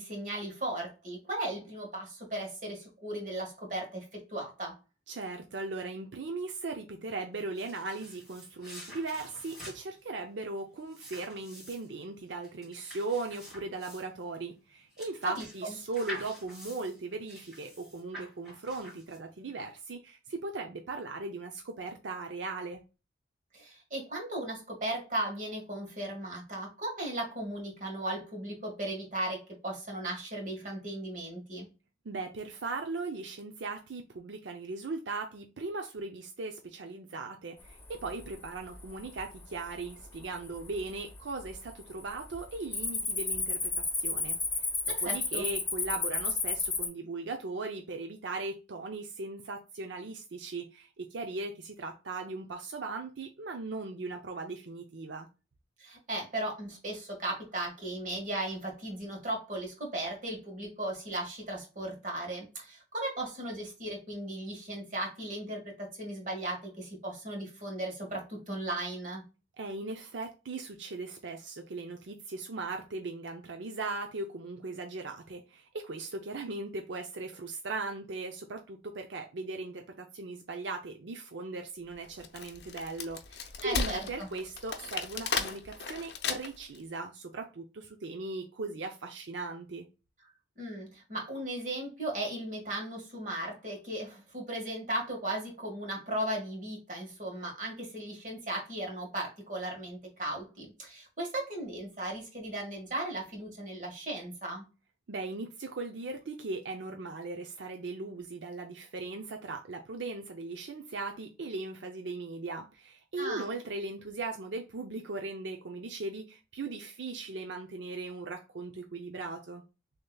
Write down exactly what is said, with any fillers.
segnali forti, qual è il primo passo per essere sicuri della scoperta effettuata? Certo, allora in primis ripeterebbero le analisi con strumenti diversi e cercherebbero conferme indipendenti da altre missioni oppure da laboratori. E infatti Capisco. solo dopo molte verifiche o comunque confronti tra dati diversi si potrebbe parlare di una scoperta reale. E quando una scoperta viene confermata, come la comunicano al pubblico per evitare che possano nascere dei fraintendimenti? Beh, per farlo gli scienziati pubblicano i risultati prima su riviste specializzate e poi preparano comunicati chiari, spiegando bene cosa è stato trovato e i limiti dell'interpretazione. Perfetto. Dopodiché collaborano spesso con divulgatori per evitare toni sensazionalistici e chiarire che si tratta di un passo avanti, ma non di una prova definitiva. Eh, però mm, spesso capita che i media enfatizzino troppo le scoperte e il pubblico si lasci trasportare. Come possono gestire quindi gli scienziati le interpretazioni sbagliate che si possono diffondere soprattutto online? Eh, in effetti succede spesso che le notizie su Marte vengano travisate o comunque esagerate e questo chiaramente può essere frustrante, soprattutto perché vedere interpretazioni sbagliate diffondersi non è certamente bello. Eh Quindi per certo. questo serve una comunicazione precisa, soprattutto su temi così affascinanti. Mh, ma un esempio è il metano su Marte, che fu presentato quasi come una prova di vita, insomma, anche se gli scienziati erano particolarmente cauti. Questa tendenza rischia di danneggiare la fiducia nella scienza? Beh, inizio col dirti che è normale restare delusi dalla differenza tra la prudenza degli scienziati e l'enfasi dei media. E Ah, inoltre l'entusiasmo del pubblico rende, come dicevi, più difficile mantenere un racconto equilibrato.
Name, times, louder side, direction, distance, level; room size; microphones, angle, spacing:
voice 1, 0.0-4.8 15.4-15.8 23.5-31.7 44.9-45.5 55.8-69.2 83.6-84.3 90.6-104.6 113.2-113.5, right 1 dB, 45° right, 1.7 m, -37 dB
voice 2, 5.1-22.8 32.0-43.7 44.0-44.4 45.0-55.3 69.6-89.9 105.1-119.6, right 3 dB, 80° right, 0.6 m, -38 dB
sound 1, 7.3-19.5, equal, 5° right, 2.1 m, -48 dB
Cricket, 37.9-38.3 38.8-39.2 39.8-39.9 40.5-41.1 41.4-41.7 42.0-46.9, left 3 dB, 15° left, 0.8 m, -32 dB
Wood, 82.0-86.8, left 5 dB, 60° left, 0.6 m, -35 dB
6.4 x 2.9 x 2.2 m
head